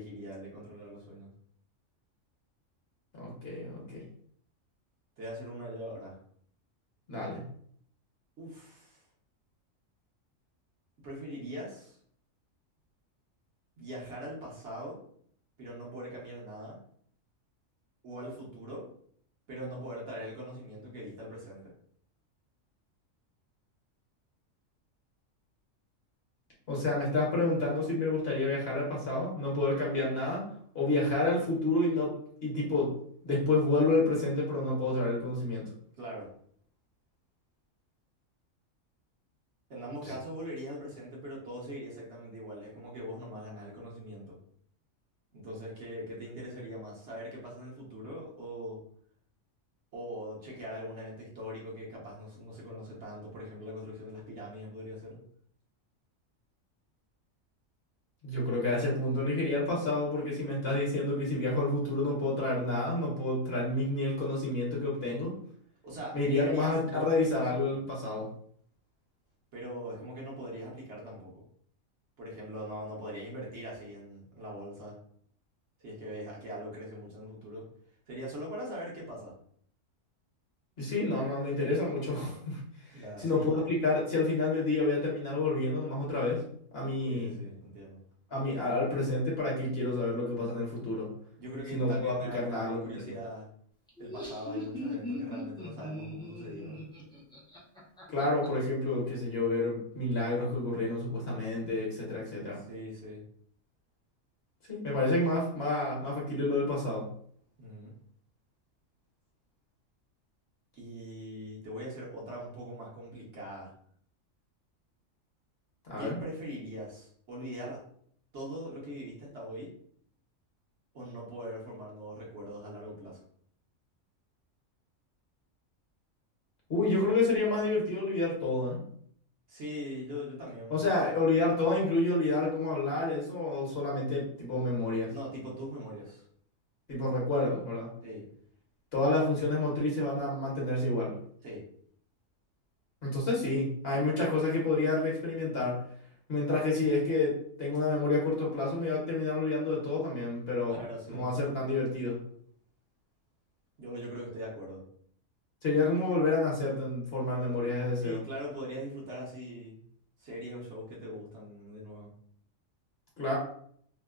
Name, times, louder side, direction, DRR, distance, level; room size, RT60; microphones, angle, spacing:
voice 1, 0.0-1.3 5.2-6.2 8.4-9.0 11.0-12.0 13.8-15.0 15.6-16.8 18.0-18.9 19.5-21.7 36.0-36.3 39.7-44.4 45.3-48.8 49.9-55.2 65.8-68.0 69.5-71.4 72.2-75.0 75.8-77.7 78.1-79.3 82.9-83.5 87.0-88.0 91.4-93.5 94.0-96.8 102.6-103.2 107.6-107.9 110.7-113.8 116.0-117.8 118.3-119.7 120.9-123.2 129.5-131.1 134.9-136.3 138.0-138.3 141.4-141.6 150.7-151.3 153.8-154.8 158.0-159.8 160.2-162.2, equal, 60° right, -4 dB, 1.0 m, -42 dB
voice 2, 3.2-4.0 7.1-7.5 26.7-30.5 30.7-32.1 32.4-32.9 33.2-35.6 40.0-40.1 58.2-65.4 66.1-68.3 80.8-82.6 82.9-86.4 86.7-87.4 88.3-91.1 91.7-93.1 98.1-102.6 104.7-107.1 115.8-116.2 126.7-128.8 130.7-135.1 136.9-137.9 138.9-141.1 143.0-145.8 146.3-150.8 151.1-152.2 155.6-158.2 163.2-163.4, left 2 dB, 55° left, -3 dB, 1.0 m, -29 dB
Laughter, 93.9-98.5, left 1 dB, 5° left, 0.4 m, -39 dB
2.8 x 2.0 x 2.3 m, 0.62 s
omnidirectional pair, 1.4 m